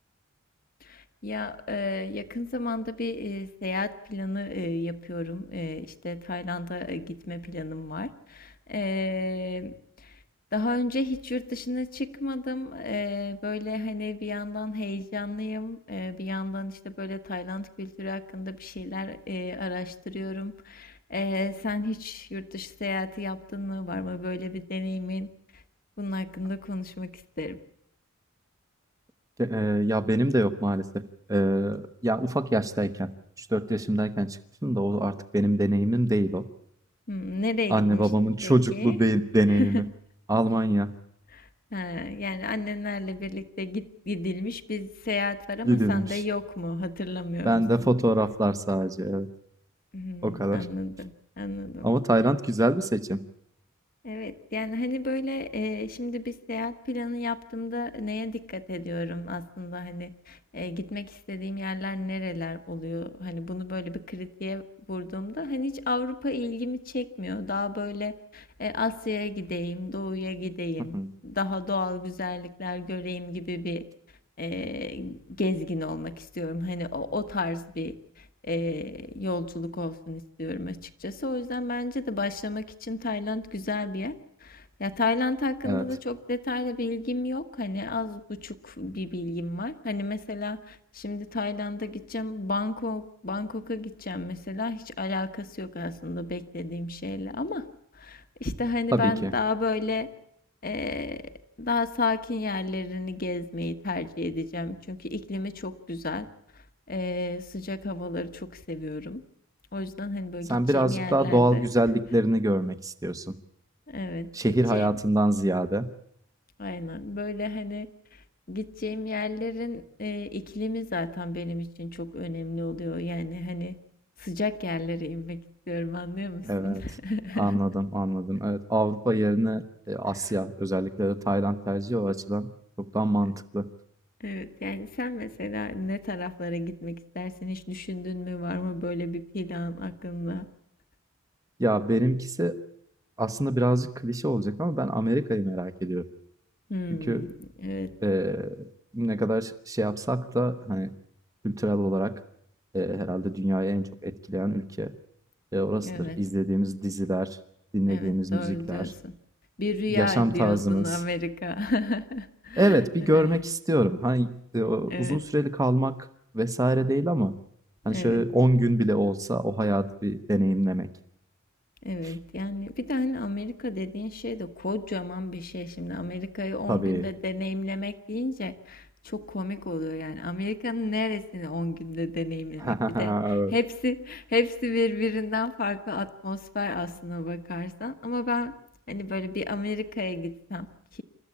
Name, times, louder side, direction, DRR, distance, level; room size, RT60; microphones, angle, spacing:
voice 1, 0.8-10.2 10.5-25.3 26.0-27.6 37.1-39.0 39.5-39.8 41.3-47.9 49.9-51.9 54.0-64.6 64.9-71.0 71.2-73.8 74.4-100.1 100.6-106.3 106.9-109.2 109.7-111.7 113.9-115.0 116.6-117.9 118.5-123.7 124.2-127.6 134.2-140.5 146.7-147.3 147.6-148.0 155.8-156.2 157.9-159.1 159.6-163.4 164.9-165.3 167.8-168.2 171.8-188.5 188.9-191.0, left 2 dB, 45° left, 10 dB, 1.3 m, -32 dB
voice 2, 29.4-30.8 31.3-33.1 33.4-36.4 37.7-39.8 40.3-40.9 45.6-46.2 47.4-49.3 50.2-50.6 51.8-53.2 70.9-71.1 85.6-85.8 98.9-99.3 110.5-113.3 114.3-115.9 126.4-126.8 127.4-132.5 132.9-133.7 141.6-142.6 143.2-146.0 147.1-147.2 148.0-148.7 148.9-150.9 151.4-152.2 152.7-154.9 155.5-157.3 157.7-158.9 159.9-161.0 162.6-166.0 166.3-167.3 167.8-170.9 176.7-177.0 182.6-183.5, right 1 dB, 15° right, 11 dB, 1.1 m, -25 dB
28.0 x 14.0 x 8.5 m, 0.73 s
head